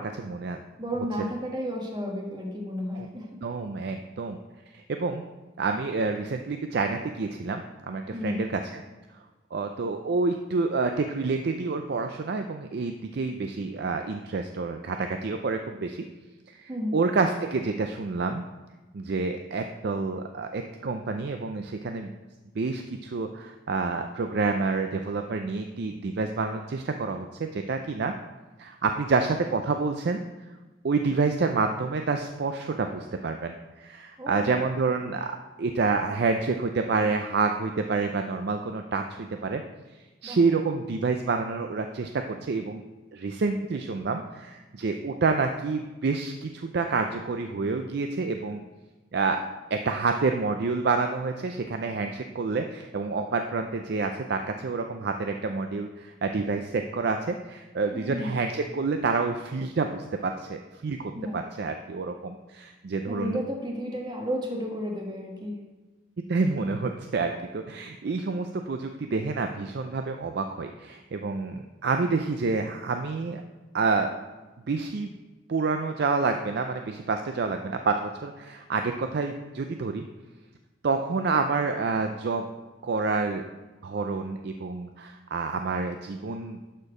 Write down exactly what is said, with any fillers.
কাছে মনে আ বরং না হচ্ছে থাকাটাই অস্বাভাবিক আরকি মনে হয়। একদম, একদম। এবং আমি অ্যা রিসেন্টলি একটু চায়নাতে গিয়েছিলাম আমার একটা হুম। ফ্রেন্ডের কাছে। অ তো ও একটু আ টেক রিলেটেডই ওর পড়াশোনা এবং এই দিকেই বেশি আ ইন্টারেস্ট ওর ঘাটাঘাটিও করে খুব বেশি। হুম, হুম। ওর কাছ থেকে যেটা শুনলাম যে একদল আ একটি কোম্পানি এবং সেখানে বেশ কিছু আ প্রোগ্রামার, ডেভেলপার নিয়ে একটি ডিভাইস বানানোর চেষ্টা করা হচ্ছে। যেটা কিনা আপনি যার সাথে কথা বলছেন, ওই ডিভাইসটার মাধ্যমে তার স্পর্শটা বুঝতে পারবেন। আ ও! যেমন ধরুন আ এটা হ্যান্ডশেক হইতে পারে, হাগ হইতে পারে বা নরমাল কোনো টাচ হইতে পারে। বাহ! সেইরকম ডিভাইস বানানোর ওরা চেষ্টা করছে এবং রিসেন্টলি শুনলাম যে ওটা নাকি বেশ কিছুটা কার্যকরী হয়েও গিয়েছে এবং আ একটা হাতের মডিউল বানানো হয়েছে। সেখানে হ্যান্ডশেক করলে এবং অপার প্রান্তে যে আছে তার কাছেও ওরকম হাতের একটা মডিউল আ ডিভাইস সেট করা আছে। আ দুই জন হুম, হ্যান্ডশেক করলে তারা ওই ফিলটা বুঝতে পারছে, ফিল করতে বাহ! পারছে আরকি ওরকম। যে মানে ধরুন এটা তো পৃথিবীটাকে আরো ছোট করে দেবে আরকি। এটাই মনে হচ্ছে আরকি। তো এই সমস্ত প্রযুক্তি দেখে না ভীষণভাবে অবাক হই। এবং আমি দেখি যে আমি আ বেশি পুরানো যাওয়া লাগবে না, মানে বেশি পাস্টে যাওয়া লাগবে না। পাঁচ বছর আগের কথাই যদি ধরি, তখন আমার আ জব করার ধরন এবং আ আমার জীবন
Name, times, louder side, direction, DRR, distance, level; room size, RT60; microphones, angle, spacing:
voice 1, 0.0-0.6 3.0-3.1 3.4-4.4 4.7-5.2 5.6-8.8 9.5-16.0 16.5-18.4 18.9-22.1 22.5-28.1 28.6-30.2 30.8-35.3 35.6-39.6 40.2-42.8 43.1-48.6 49.1-49.4 49.7-63.4 66.3-73.4 73.7-74.1 74.7-75.1 75.5-80.0 80.8-82.5 82.8-83.4 83.8-86.6, right 4 dB, 60° right, 6 dB, 0.4 m, -28 dB
voice 2, 0.8-3.3 8.1-8.4 16.7-17.0 34.2-34.6 40.2-40.4 57.9-58.3 61.1-61.4 63.1-65.6, equal, 25° right, -1 dB, 1.4 m, -32 dB
11.5 x 4.5 x 4.8 m, 1.2 s
head